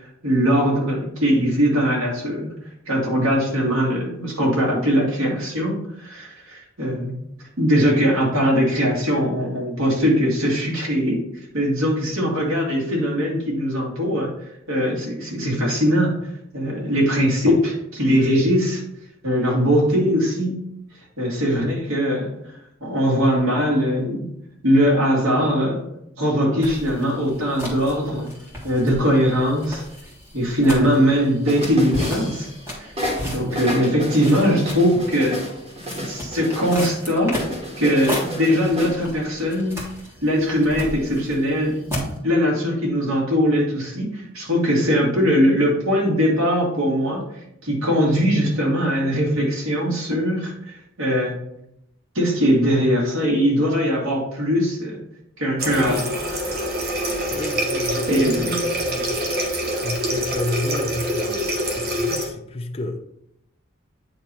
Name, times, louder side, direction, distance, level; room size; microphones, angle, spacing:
voice 1, 0.2-2.5 2.9-7.2 7.6-11.2 11.5-14.3 14.7-18.8 19.2-20.6 21.2-22.3 22.8-24.3 24.6-25.8 26.2-28.3 28.6-29.8 30.3-32.5 32.8-32.9 33.2-35.4 35.9-37.3 37.8-39.8 40.2-47.2 47.6-51.3 52.1-55.0 55.4-56.4 58.1-58.7, equal, 85° right, 2.2 m, -21 dB
sound 1, 26.6-42.2, left 1 dB, 10° right, 1.7 m, -36 dB
sound 2, 31.4-32.6 33.0-36.9 37.4-39.0, equal, 30° right, 1.7 m, -31 dB
Water tap faucet, 55.6-62.3, equal, 45° right, 1.2 m, -25 dB
voice 2, 57.3-58.6 58.9-59.2 59.8-63.0, left 2 dB, 30° left, 0.6 m, -31 dB
9.0 x 3.1 x 4.2 m
head